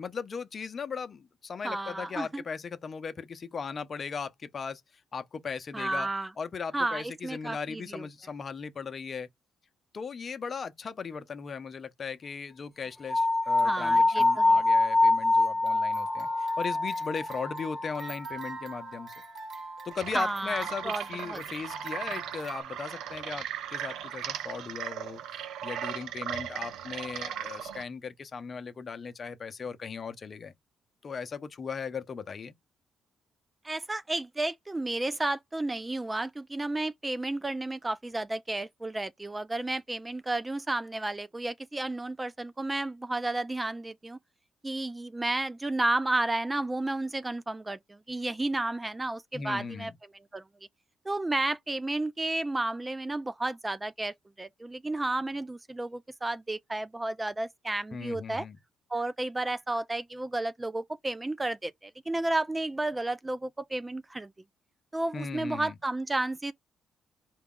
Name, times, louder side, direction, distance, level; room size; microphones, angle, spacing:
voice 1, 0.0-4.8 5.1-6.1 6.4-9.3 9.9-19.1 19.8-25.2 25.6-30.5 31.0-32.5 49.3-49.9 57.9-58.6 65.1-65.7, left 5 dB, 45° left, 0.6 m, -38 dB
voice 2, 1.6-2.4 5.7-6.3 6.7-8.1 13.6-14.6 20.1-21.4 33.6-44.2 44.6-49.9 50.3-50.4 51.1-58.5 58.9-64.3 64.9-66.5, right 2 dB, 15° right, 0.3 m, -32 dB
sound 1, 13.1-18.2, left 2 dB, 10° left, 0.7 m, -25 dB
sound 2, 13.4-22.6, right 3 dB, 60° right, 1.2 m, -44 dB
sound 3, 19.9-27.8, right 9 dB, 85° right, 0.6 m, -37 dB
4.6 x 2.3 x 3.7 m
cardioid pair, 90°, 0 cm